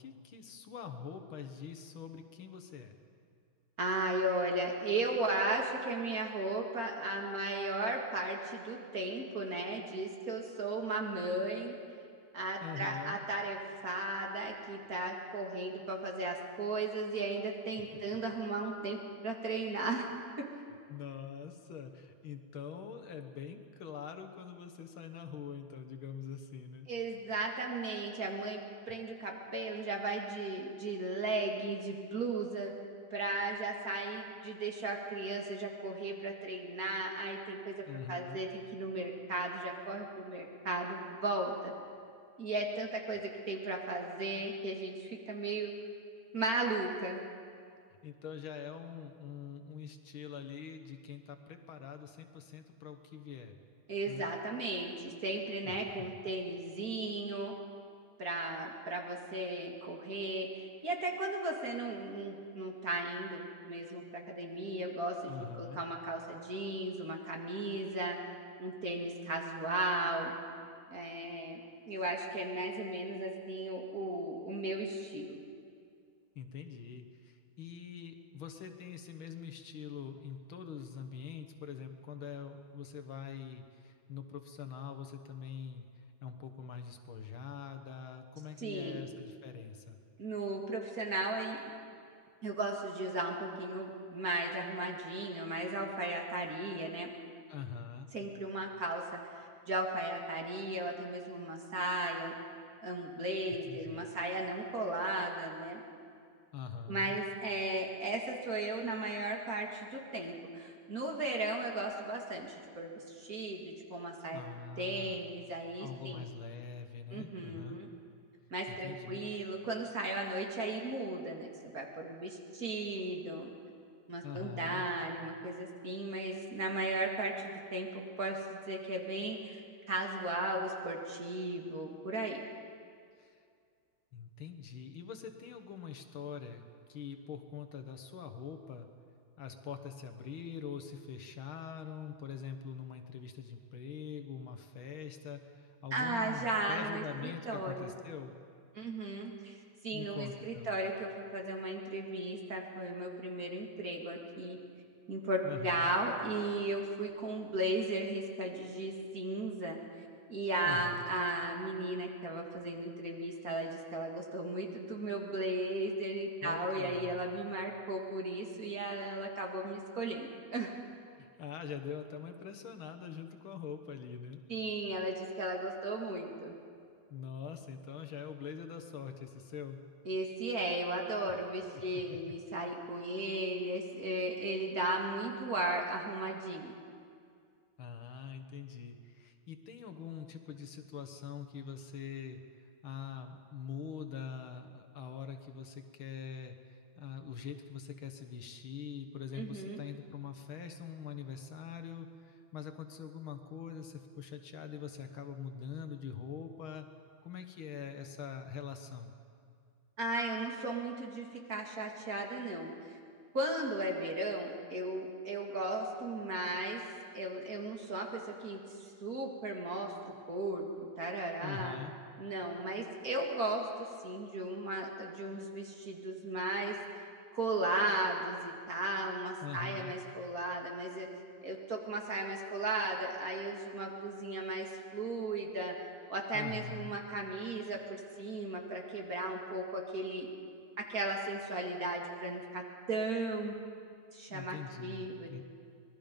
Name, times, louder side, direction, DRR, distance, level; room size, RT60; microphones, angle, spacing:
voice 1, 0.0-3.0 12.6-13.2 20.9-26.9 37.9-38.4 48.0-53.5 54.1-54.3 55.6-56.1 65.3-65.8 76.4-85.9 86.2-90.0 97.5-98.1 103.7-104.0 106.5-107.2 114.3-115.2 115.8-117.8 118.7-119.2 124.2-124.8 133.2-133.4 134.1-138.9 139.4-148.3 149.9-150.8 155.4-155.9 160.6-161.1 166.4-167.3 171.1-174.4 177.1-179.8 181.3-181.4 181.7-182.3 187.8-192.4 192.8-206.9 207.2-209.1 221.4-221.9 229.4-230.0 236.3-237.0 244.3-245.4, left 7 dB, 90° left, 7 dB, 2.1 m, -44 dB
voice 2, 3.8-11.7 12.3-13.6 13.8-19.0 19.2-20.1 20.4-20.5 26.9-28.6 28.9-32.7 33.1-37.8 38.1-41.7 42.4-45.7 46.3-47.2 53.9-57.5 58.2-63.4 63.7-70.3 70.9-71.6 71.9-75.4 88.6-89.0 90.2-91.7 92.4-97.1 98.1-99.0 99.4-102.3 102.8-105.8 106.9-114.4 114.8-116.2 117.1-117.9 118.5-123.5 124.1-129.6 129.9-132.4 145.9-147.9 148.8-154.6 155.1-159.8 160.3-170.7 174.5-176.5 180.1-186.7 199.4-199.8 210.0-213.0 213.3-216.8 217.1-220.6 221.0-221.8 222.2-227.1 227.3-231.1 231.4-235.8 236.1-240.3 240.8-243.6 244.1-245.4, right 2 dB, 45° right, 1 dB, 2.5 m, -36 dB
25.0 x 20.0 x 5.3 m, 2.2 s
omnidirectional pair, 2.2 m